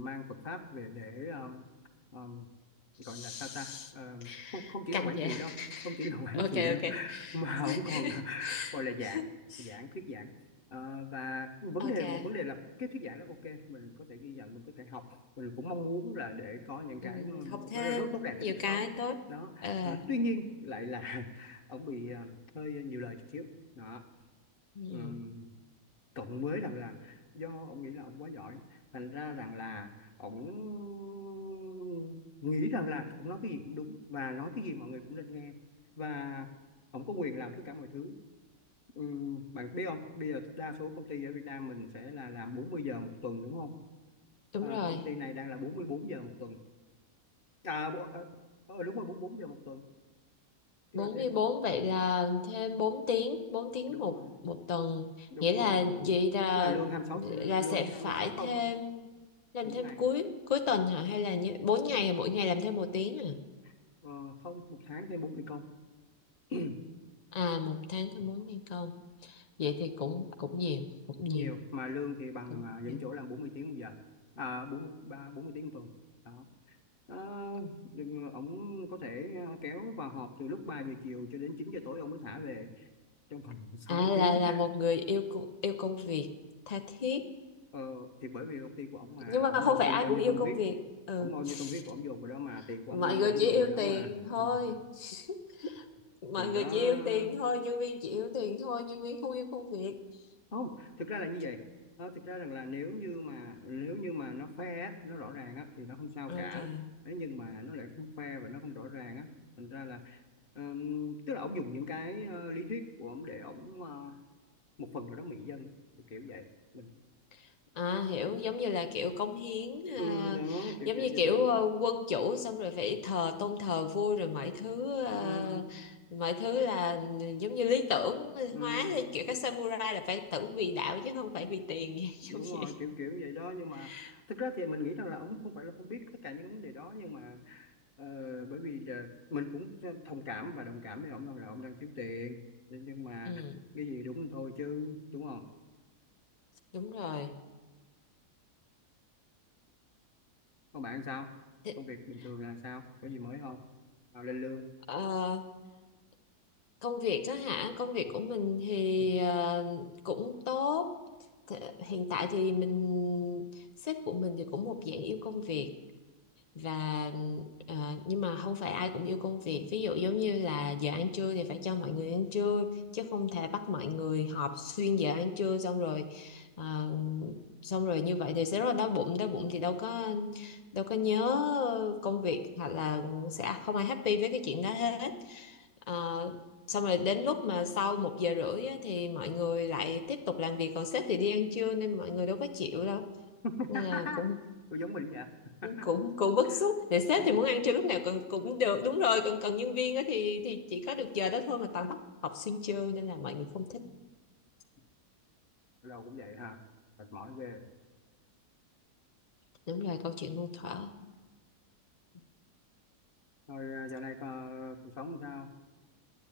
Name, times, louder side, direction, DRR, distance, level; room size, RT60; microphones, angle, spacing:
voice 1, 0.0-1.6 2.1-2.5 3.0-5.5 5.8-9.3 9.6-10.3 10.7-15.0 15.4-18.9 19.3-23.5 23.8-24.0 24.9-25.5 26.2-35.5 36.0-36.5 36.9-38.2 39.0-43.7 44.6-46.6 47.6-48.3 48.7-49.8 50.9-51.4 53.9-54.3 55.3-55.8 56.6-58.6 59.6-60.0 60.7-60.8 61.6-62.1 64.0-65.6 66.5-66.8 71.3-74.0 74.4-75.9 76.2-76.8 77.1-82.9 83.3-84.6 87.7-90.6 91.2-94.1 94.4-94.5 96.4-97.4 100.5-101.6 102.0-106.7 107.0-109.3 109.6-110.2 110.5-114.2 114.8-115.7 116.1-116.5 116.7-117.0 119.9-121.6 125.1-125.7 128.5-128.9 129.2-129.4 132.2-137.7 138.0-142.4 142.7-143.4 143.7-145.4 150.7-151.3 151.8-153.6 154.1-154.6 159.0-159.1 193.4-194.2 194.7-195.3 195.6-195.9 197.2-197.3 205.8-206.6 207.0-207.6 213.5-215.5, left 3 dB, 40° left, 8 dB, 0.9 m, -39 dB
voice 2, 3.0-3.9 4.2-4.6 4.9-7.4 7.6-8.8 9.1-9.2 9.5-9.8 11.8-12.2 17.0-19.2 19.6-20.0 24.8-25.2 44.5-45.1 50.9-54.2 54.4-56.8 57.1-59.1 59.5-63.3 67.3-69.0 69.2-71.5 72.5-73.0 83.9-86.3 86.7-87.3 89.3-90.8 91.1-91.7 92.9-95.5 96.2-100.0 106.3-106.9 117.8-132.7 133.8-134.1 143.3-143.6 146.7-147.3 151.6-151.8 154.9-155.5 156.8-160.9 161.5-165.7 166.6-186.4 186.7-193.1 193.7-194.4 195.6-203.9 209.7-210.9, left 6 dB, 80° left, 7 dB, 0.3 m, -32 dB
10.0 x 9.8 x 8.9 m, 1.3 s
omnidirectional pair, 1.7 m